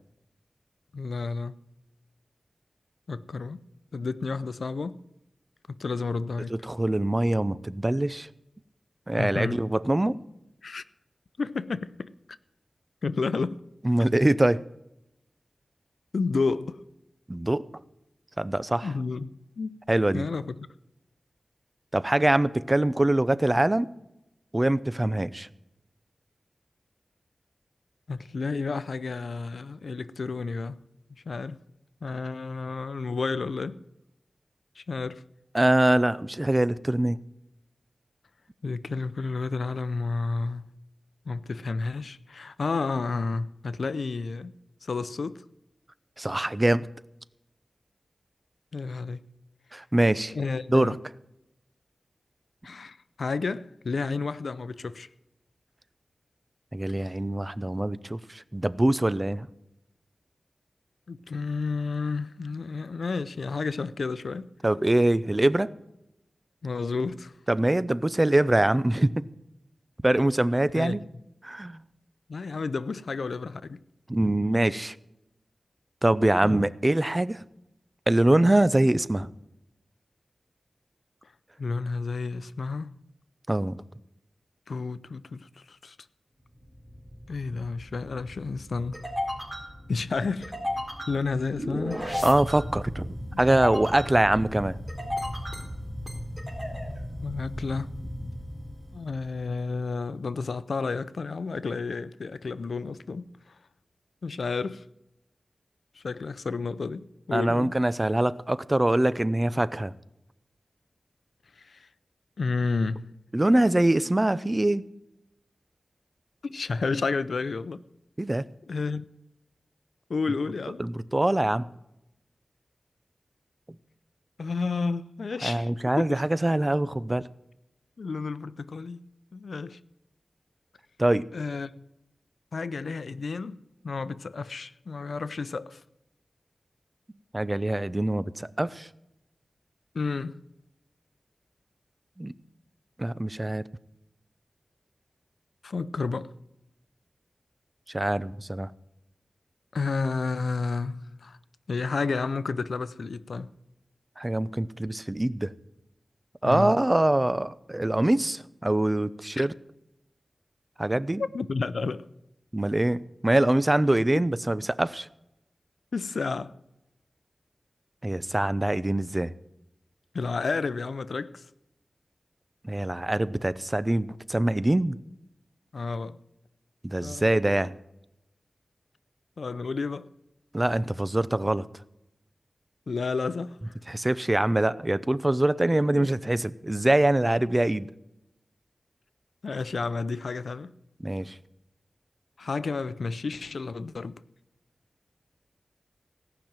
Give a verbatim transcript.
لا لا، فكر بقى. اديتني واحدة صعبة، كنت لازم اردها عليك. بتدخل المية وما بتتبلش. يا العجل في بطن امه. لا لا. امال ايه طيب؟ الضوء. الضوء. صدق صح. حلوة دي. لا لا، فكر. طب حاجة يا عم بتتكلم كل لغات العالم وهي ما بتفهمهاش. هتلاقي بقى حاجة إلكتروني بقى، مش عارف. آه الموبايل ولا ايه؟ مش عارف. آه لا مش حاجة إلكترونية. بيتكلم كل لغات العالم وما ما بتفهمهاش. آه, آه, آه. هتلاقي صدى الصوت. صح جامد. ايه عليك. ماشي آه. دورك. حاجة ليها عين واحدة وما بتشوفش. حاجة ليها عين واحدة وما بتشوفش، الدبوس ولا ايه؟ مم، ماشي، حاجة شبه كده شوية. طب ايه هي الإبرة؟ مظبوط. طب ما هي الدبوس هي الإبرة يا عم. فرق مسميات ماشي. يعني. لا يا عم، الدبوس حاجة والإبرة حاجة. ماشي. طب يا عم ايه الحاجة اللي لونها زي اسمها؟ لونها زي اسمها. اه. تو تو تو تو تو تو تو. ايه ده؟ مش فاهم، انا مش فاهم. استنى. مش عارف. لونها زي اسمها. اه فكر. حاجة وأكلة يا عم كمان. أكلة. آه، ده انت صعبتها عليا أكتر يا عم. أكلة ايه؟ في أكلة بلون أصلا؟ مش عارف. شكلي أخسر النقطة دي. انا قول. ممكن اسهلها لك اكتر واقول لك ان هي فاكهة. امم لونها زي اسمها، في ايه؟ مش عارف، مش حاجة في دماغي والله. ايه ده؟ آه، قول قول يا البرت- عم. البرتقالة يا عم. آه ماشي. يعني مش عارف، دي حاجة سهلة قوي خد بالك. اللون البرتقالي. ماشي. طيب. آه، حاجة ليها ايدين، ما ما بتسقفش، ما بيعرفش يسقف. حاجة ليها ايدين وما بتسقفش. امم لا مش عارف. فكر بقى. مش عارف بصراحة. آه... هي حاجة يا عم ممكن تتلبس في الإيد، طيب. حاجة ممكن تتلبس في الايد ده. امم اه القميص او التيشيرت، الحاجات دي. لا لا لا. امال ايه؟ ما هي القميص عنده ايدين بس ما بيسقفش. الساعة. هي الساعة عندها ايدين ازاي؟ العقارب يا عم، تركز. هي العقارب بتاعت الساعة دي بتتسمى ايدين؟ اه. ده اه. ازاي ده يعني؟ آه، نقول ايه بقى؟ لا انت فزرتك غلط. لا لا، صح. ما تتحسبش يا عم، لا يا تقول فزورة تانية يا اما دي مش هتتحسب. ازاي يعني العقارب ليها ايد؟ ماشي يا عم، اديك حاجة تانية. ماشي. حاجة ما بتمشيش إلا بالضرب.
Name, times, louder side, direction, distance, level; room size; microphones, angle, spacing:
voice 1, 0.9-1.6 3.1-3.6 3.9-5.0 5.7-6.6 9.2-9.6 10.6-10.8 11.4-12.1 13.0-13.6 16.1-16.8 18.8-19.8 20.1-20.7 28.1-30.8 31.3-31.6 32.0-33.8 34.8-35.2 38.6-40.7 41.3-44.5 44.8-45.4 48.7-49.3 50.3-51.0 52.6-55.1 61.1-64.5 66.6-67.3 70.7-71.0 72.3-73.8 76.4-76.7 81.2-81.3 81.6-82.9 84.7-86.0 87.3-89.1 89.9-90.6 91.1-92.0 97.2-97.9 98.2-98.3 98.9-103.6 104.2-104.8 106.0-107.7 111.6-111.9 112.4-113.1 116.4-117.8 118.7-119.1 120.1-120.8 124.4-125.7 126.0-126.1 128.0-129.0 129.3-129.8 131.3-131.8 132.5-133.6 133.8-135.8 139.9-140.4 145.6-146.3 149.7-151.4 151.7-153.5 156.4-156.8 159.4-159.5 161.2-162.1 165.9-166.6 170.1-171.5 175.7-176.2 177.0-177.3 179.4-180.1 182.9-183.7 186.0-186.1 189.4-190.7 192.4-194.1, left 4 dB, 90° left, 0.5 m, -31 dB
voice 2, 6.5-8.3 9.1-10.2 13.8-14.6 17.3-17.7 18.4-18.9 19.9-20.2 21.9-23.9 24.5-25.5 35.5-37.2 46.2-46.9 49.7-50.3 50.7-50.9 56.7-59.5 64.6-65.7 67.5-69.2 70.0-71.0 71.4-71.8 74.1-74.9 76.0-77.4 78.1-79.3 83.5-83.8 92.2-94.8 107.3-109.9 113.3-114.9 118.2-118.4 120.8-121.7 125.4-127.2 131.0-131.3 137.3-138.9 142.2-142.3 143.0-143.6 147.9-148.7 154.2-155.5 156.4-159.5 160.8-161.2 162.5-165.1 168.0-169.3 172.6-175.0 176.8-177.7 180.5-181.7 183.9-187.9 191.0-191.3, right 1 dB, 25° right, 0.6 m, -24 dB
sound 1, 86.6-99.4, left 1 dB, 5° right, 4.0 m, -35 dB
17.5 x 6.0 x 8.8 m
wide cardioid pair, 70°, 0 cm